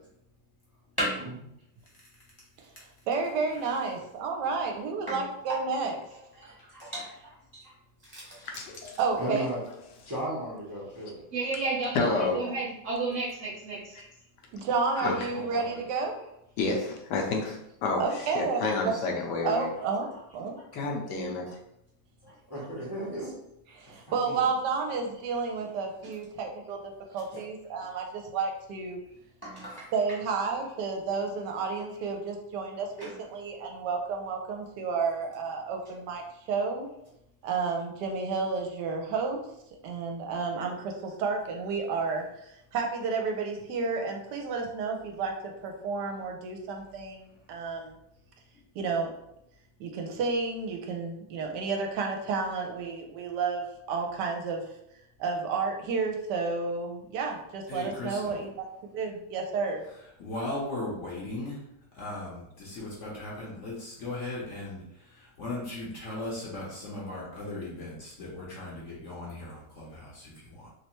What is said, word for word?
Very, very nice. All right, who would like to go next? Okay. Uh, John wanted to go too. Yeah, yeah, yeah. Go, go, go ahead. I'll go next, next, next. John, are you ready to go? Yes, I think so. Oh, okay. Shit. Hang on a second. Wait, wait. Oh, oh, oh. God damn it. Well, while Don is dealing with a few technical difficulties, um, I'd just like to say hi to those in the audience who have just joined us recently, and welcome, welcome to our uh, open mic show. Um, Jimmy Hill is your host, and um, I'm Crystal Stark, and we are happy that everybody's here. And please let us know if you'd like to perform or do something. Um, you know, you can sing, you can, you know, any other kind of talent. We we love all kinds of of art here. So yeah, just let hey, us Crystal. know what you'd like to do. Yes, sir. While we're waiting um, to see what's about to happen, let's go ahead and why don't you tell us about some of our other events that we're trying to get going here on Clubhouse, if you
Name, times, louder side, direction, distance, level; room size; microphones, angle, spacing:
voice 1, 1.0-1.3 5.1-5.6 6.1-7.7 8.0-8.5 11.9-12.4 13.7-14.1 14.9-15.3 15.8-15.9 16.2-16.3 16.6-16.8 17.1-17.4 17.8-20.2 20.6-21.4 22.2-22.3 22.8-22.9 23.1-23.3 23.8-24.8 25.1-25.7 26.0-26.2 26.6-26.7 27.1-27.5 28.0-28.1 29.1-30.7 31.0-31.5 31.8-31.9 32.7-33.1 35.1-35.3 35.9-36.0 36.8-37.0, equal, 20° left, 0.6 m, -40 dB
voice 2, 3.1-5.9 9.0-9.5 14.5-16.2 18.0-18.9 19.4-20.1 20.3-20.5 23.7-29.0 29.9-36.9 37.4-39.4 39.8-45.3 45.6-48.0 48.7-49.1 49.8-54.7 55.2-58.7 58.9-59.8, right 4 dB, 75° right, 1.2 m, -31 dB
voice 3, 8.5-8.9 11.9-12.4 15.0-15.2 16.6-19.7 20.7-21.5, left 4 dB, 75° left, 1.2 m, -30 dB
voice 4, 9.2-9.6 10.1-11.2 15.3-15.8 22.5-23.3, right 1 dB, 20° right, 0.6 m, -34 dB
voice 5, 11.3-14.0, right 3 dB, 50° right, 1.1 m, -32 dB
voice 6, 57.7-58.3 59.9-61.6 61.9-70.7, left 2 dB, 55° left, 1.0 m, -38 dB
3.2 x 3.1 x 3.0 m
omnidirectional pair, 1.9 m